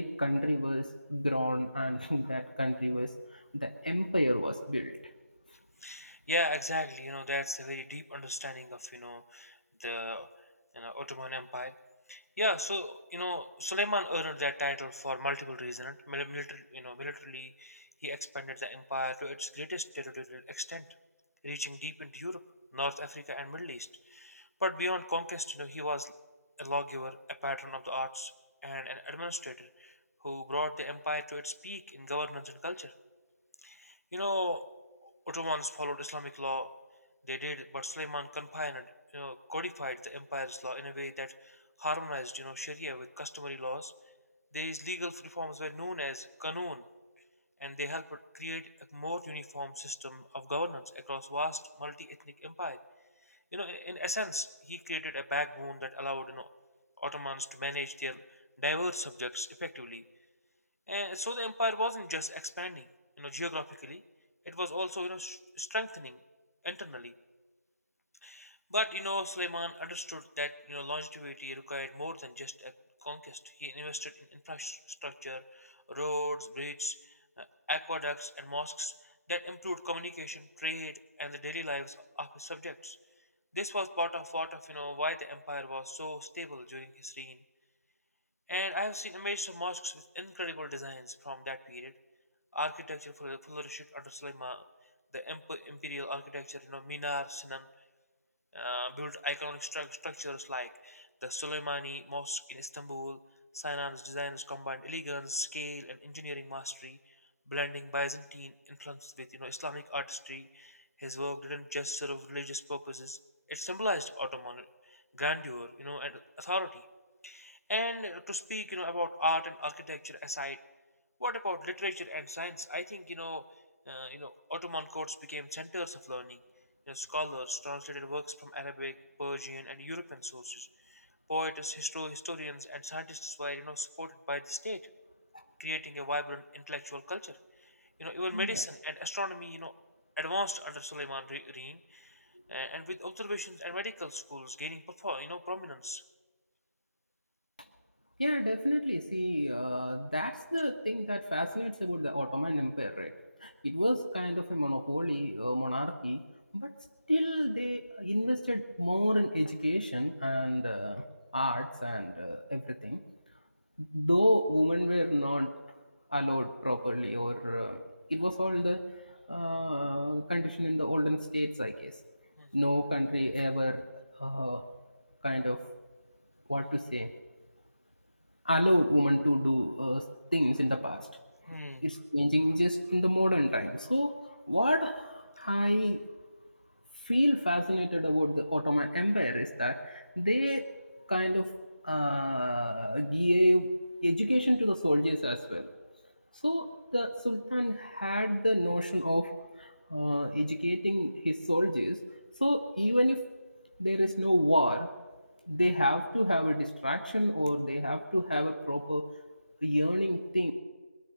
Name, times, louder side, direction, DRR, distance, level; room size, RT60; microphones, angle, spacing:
voice 1, 0.0-3.1 3.5-5.0 138.3-138.6 148.2-153.1 153.4-156.2 156.5-156.7 157.1-161.0 161.3-163.0 163.8-165.6 166.1-167.8 168.1-168.8 169.3-171.9 172.5-173.8 174.2-174.6 175.2-175.6 176.5-177.1 178.4-180.1 180.3-181.1 181.8-186.0 187.0-190.7 191.1-191.6 191.8-193.7 194.0-195.7 196.4-199.3 199.6-202.0 202.4-203.2 203.8-204.9 205.4-209.0 209.6-210.5, equal, 30° left, 6 dB, 0.6 m, -29 dB
voice 2, 5.8-10.3 10.7-11.7 12.1-20.9 21.4-22.4 22.7-26.1 26.6-28.3 28.6-29.9 30.2-32.9 33.6-34.6 35.0-36.7 37.2-43.9 44.5-46.8 47.6-52.8 53.5-56.5 57.0-58.2 58.6-60.1 60.9-62.9 63.2-64.0 64.5-66.2 66.6-67.1 68.2-72.7 73.0-78.9 79.3-83.0 83.5-87.4 88.5-91.9 92.5-94.6 95.1-97.7 98.5-103.2 103.5-107.0 107.5-113.2 113.5-116.9 117.2-120.6 121.2-123.5 123.9-126.4 126.9-131.0 131.3-134.8 135.6-137.4 138.0-139.7 140.2-142.2 142.5-146.0 172.4-172.5 181.4-181.8, left 1 dB, 60° left, 14 dB, 0.8 m, -37 dB
21.0 x 10.0 x 6.7 m, 1.3 s
figure-of-eight pair, 175°, 9 cm